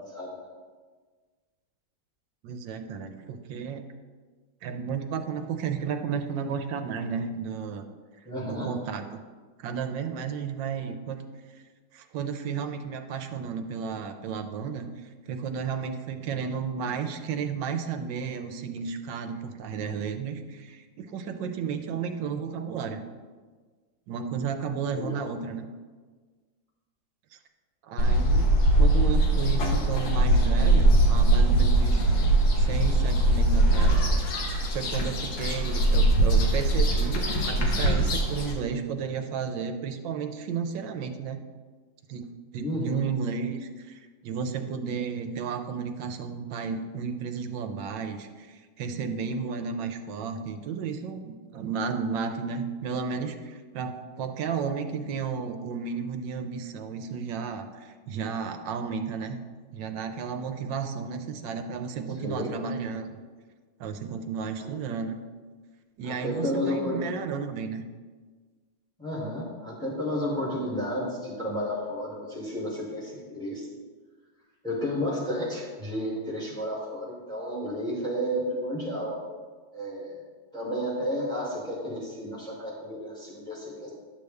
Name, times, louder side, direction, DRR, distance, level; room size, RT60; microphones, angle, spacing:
voice 1, 2.4-3.8 4.6-7.8 8.4-9.2 9.6-11.2 11.9-14.9 15.3-23.0 24.1-25.7 27.8-28.5 28.8-32.0 32.6-34.1 34.7-41.4 42.1-42.3 42.5-59.4 59.7-63.2 63.8-65.2 66.0-67.8, right 6 dB, 75° right, 7 dB, 1.4 m, -33 dB
voice 2, 8.2-8.7 24.9-25.3 42.6-43.0 62.2-62.5 66.0-67.0 69.0-73.7 74.6-79.2 79.7-80.2 80.5-84.0, equal, ahead, -6 dB, 2.4 m, -32 dB
sound 1, 28.0-38.5, right 1 dB, 85° left, 2.0 m, -21 dB
11.0 x 6.6 x 3.5 m, 1.5 s
omnidirectional pair, 2.1 m